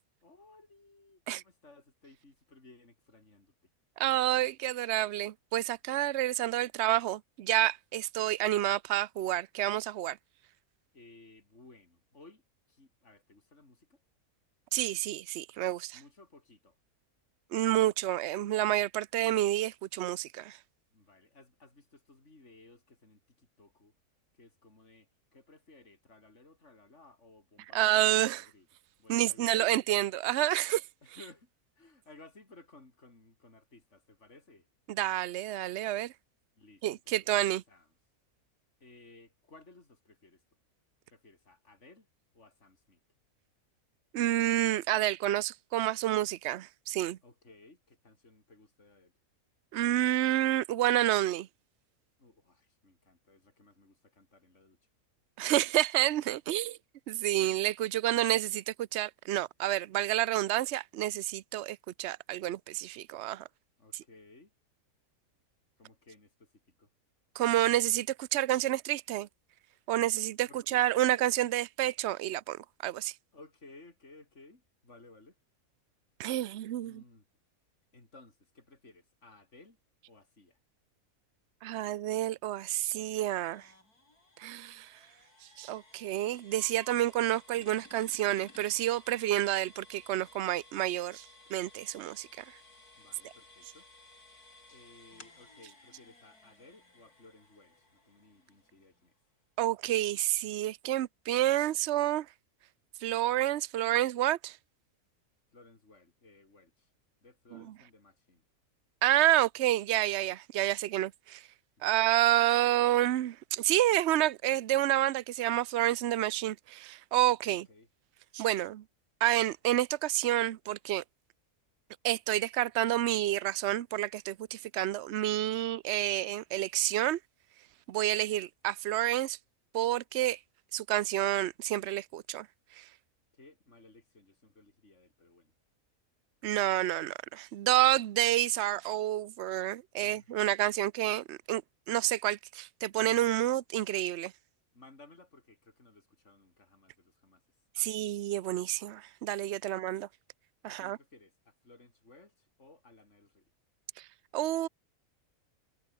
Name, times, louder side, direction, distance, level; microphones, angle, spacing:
voice 1, 0.2-3.5 4.1-4.5 10.9-14.0 15.9-16.8 20.9-23.9 24.3-28.0 28.3-28.7 29.0-29.8 31.0-31.5 31.7-34.7 36.6-37.9 38.8-40.4 41.1-42.1 42.3-43.0 47.2-49.1 52.2-54.8 63.8-64.5 65.8-66.9 70.0-70.1 70.5-70.9 73.3-75.4 76.8-77.3 77.9-79.8 80.1-80.6 93.0-93.9 94.7-99.1 105.5-106.9 107.2-108.4 111.8-112.3 112.6-112.9 117.5-117.9 133.3-135.5 140.0-140.4 144.7-148.0 149.5-149.8 150.7-153.4, left 2 dB, 50° left, 5.0 m, -58 dB
voice 2, 4.0-10.2 14.7-16.0 17.5-20.6 27.7-28.5 29.1-30.8 34.9-36.1 36.8-37.6 44.1-47.2 49.7-51.5 55.4-56.8 57.1-63.5 67.4-69.3 69.9-73.1 76.2-77.0 81.6-83.6 84.4-84.9 85.6-91.3 91.5-92.4 99.6-102.3 103.0-104.6 107.5-107.6 109.0-111.4 111.8-117.7 118.3-118.8 119.2-121.0 122.0-127.2 127.9-129.4 129.7-130.4 130.7-132.5 132.8-132.9 136.4-141.6 141.9-144.3 147.8-150.1 150.6-151.0 154.3-154.7, right 14 dB, 60° right, 0.8 m, -29 dB
sound 1, 83.4-99.1, left 2 dB, 85° left, 6.5 m, -57 dB
omnidirectional pair, 1.6 m